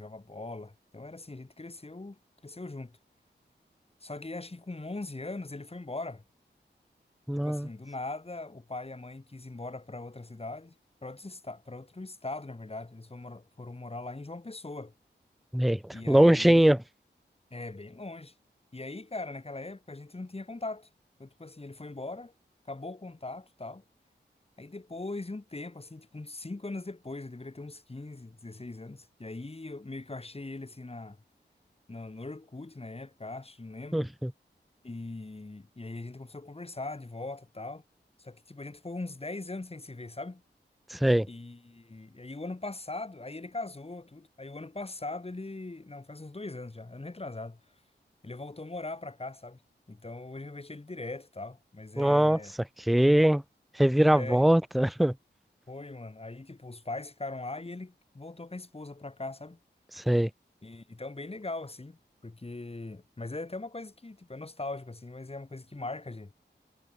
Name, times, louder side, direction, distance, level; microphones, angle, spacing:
voice 1, 0.0-3.0 4.0-6.2 7.4-10.8 11.0-14.9 15.9-16.7 17.5-18.3 18.7-20.9 21.2-22.3 22.7-23.8 24.6-31.2 31.9-34.1 34.8-37.8 38.2-40.4 41.3-47.6 48.2-49.6 49.9-52.5 54.1-54.4 55.7-59.6 60.6-66.3, left 2 dB, 30° left, 3.8 m, -40 dB
voice 2, 7.3-7.7 15.5-15.8 16.1-16.8 33.9-34.3 40.9-41.3 52.0-52.4 52.9-53.4 53.8-55.1 59.9-60.3, right 1 dB, ahead, 0.5 m, -22 dB
wide cardioid pair, 70°, 19 cm